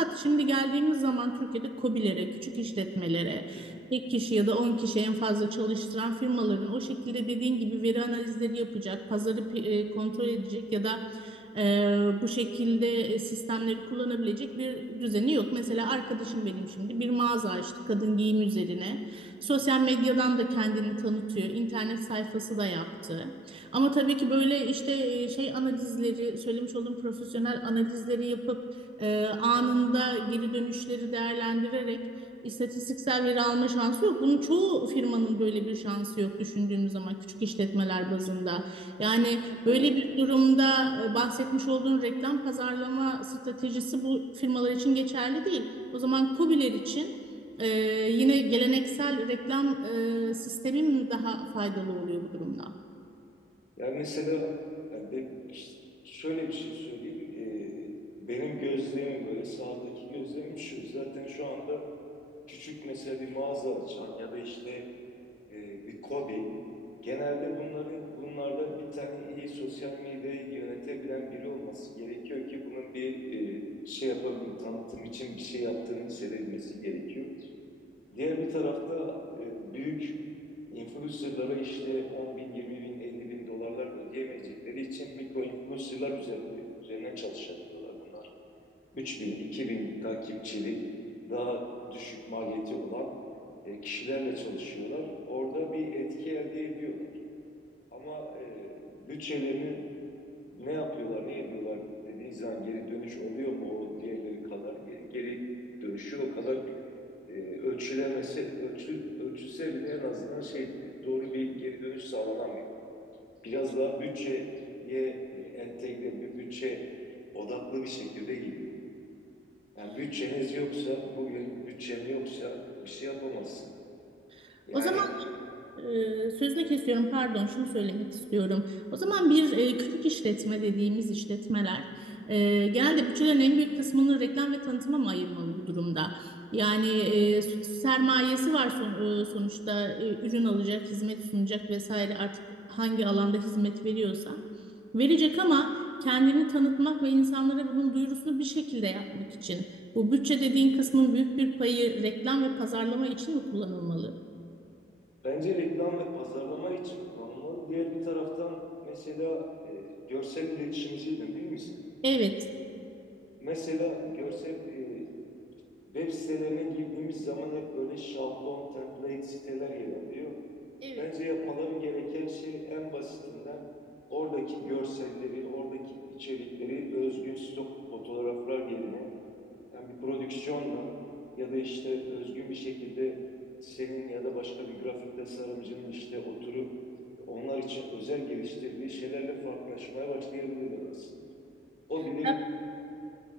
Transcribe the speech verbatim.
Şimdi geldiğimiz zaman Türkiye'de KOBİ'lere, küçük işletmelere, tek kişi ya da on kişi en fazla çalıştıran firmaların o şekilde dediğin gibi veri analizleri yapacak, pazarı kontrol edecek ya da e, bu şekilde sistemleri kullanabilecek bir düzeni yok. Mesela arkadaşım benim şimdi bir mağaza açtı kadın giyim üzerine. Sosyal medyadan da kendini tanıtıyor, internet sayfası da yaptı. Ama tabii ki böyle işte şey analizleri, söylemiş olduğum profesyonel analizleri yapıp e, anında geri dönüşleri değerlendirerek istatistiksel veri alma şansı yok. Bunun çoğu firmanın böyle bir şansı yok düşündüğümüz zaman küçük işletmeler bazında. Yani böyle bir durumda bahsetmiş olduğun reklam pazarlama stratejisi bu firmalar için geçerli değil. O zaman KOBİ'ler için e, yine geleneksel reklam e, sistemi mi daha faydalı oluyor bu durumda? Yani mesela yani şöyle bir şey söyleyeyim. Ee, benim gözlemim böyle sağdaki gözlemim şu. Zaten şu anda küçük mesela bir mağaza açan ya da işte e, bir KOBİ genelde bunların bunlardan bir tane iyi sosyal medyayı yönetebilen biri olması gerekiyor ki bunun bir e, şey yapabilir, tanıtım için bir şey yaptığını hissedilmesi gerekiyor. Diğer bir tarafta e, büyük influencerlara işte on bin, yirmi bin, elli bin dolarlar ödeyemeyecekleri için mikro influencerlar üzerine, üzerine çalışabiliyorlar bunlar. üç bin, iki bin takipçili daha düşük maliyeti olan e, kişilerle çalışıyorlar. Orada bir etki elde ediyorlar. Ama e, bütçelerini ne yapıyorlar, ne ediyorlar dediğiniz zaman geri dönüş oluyor mu o diğerleri kadar? Geri, geri dönüşü o kadar e, ölçülemesi, ölçü, ölçüse bile en azından şey, doğru bir geri dönüş sağlanamıyor. Biraz daha bütçeye entegre bir bütçe odaklı bir şekilde gidiyor. Yani bütçeniz yoksa, bugün bütçen yoksa bir şey yapamazsın. Yani... O zaman e, sözünü kesiyorum, pardon, şunu söylemek istiyorum. O zaman bir e, küçük işletme dediğimiz işletmeler e, genelde bütçelerin en büyük kısmını reklam ve tanıtıma mı ayırmalı bu durumda? Yani e, sermayesi var son, e, sonuçta e, ürün alacak, hizmet sunacak vesaire artık hangi alanda hizmet veriyorsa verecek ama kendini tanıtmak ve insanlara bunun duyurusunu bir şekilde yapmak için bu bütçe dediğin kısmın büyük bir payı reklam ve pazarlama için mi kullanılmalı? Bence reklam ve pazarlama için kullanılmalı. Diğer bir taraftan mesela e, görsel iletişimciydin değil misin? Evet. Mesela görsel e, web sitelerine girdiğimiz zaman hep böyle şablon, template siteler yer alıyor. Evet. Bence yapmaları gereken şey en basitinden oradaki görselleri, oradaki içerikleri özgün stok fotoğraflar yerine yani bir prodüksiyonla ya da işte özgün bir şekilde senin ya da başka bir grafik tasarımcının işte oturup onlar için özel geliştirdiği şeylerle farklılaşmaya başlayabilirler aslında. O bile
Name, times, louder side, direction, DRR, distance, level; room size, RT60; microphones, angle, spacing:
voice 1, 0.0-28.6 29.0-32.0 32.4-45.7 45.9-47.1 47.6-52.7 124.7-125.1 125.8-142.3 142.7-144.4 144.9-145.7 146.0-149.6 149.9-154.1 162.0-162.3 170.8-171.1 192.2-192.3, right 2 dB, 30° right, 8 dB, 0.5 m, -28 dB
voice 2, 53.8-54.5 54.9-55.7 56.0-61.8 62.5-64.8 65.5-66.5 67.0-77.5 78.1-80.1 80.7-88.2 88.9-90.8 91.3-93.1 93.6-97.1 97.9-99.8 100.5-105.4 105.8-106.6 107.3-112.6 113.4-114.5 114.8-116.8 117.3-118.8 119.7-123.7 124.7-125.1 155.2-161.8 163.4-165.1 165.9-170.3 171.0-173.6 174.1-179.1 179.7-180.9 181.4-183.2 183.6-186.6 187.2-191.3 191.9-192.4, left 1 dB, 45° left, 2 dB, 1.6 m, -36 dB
22.0 x 10.0 x 4.6 m, 2.8 s
head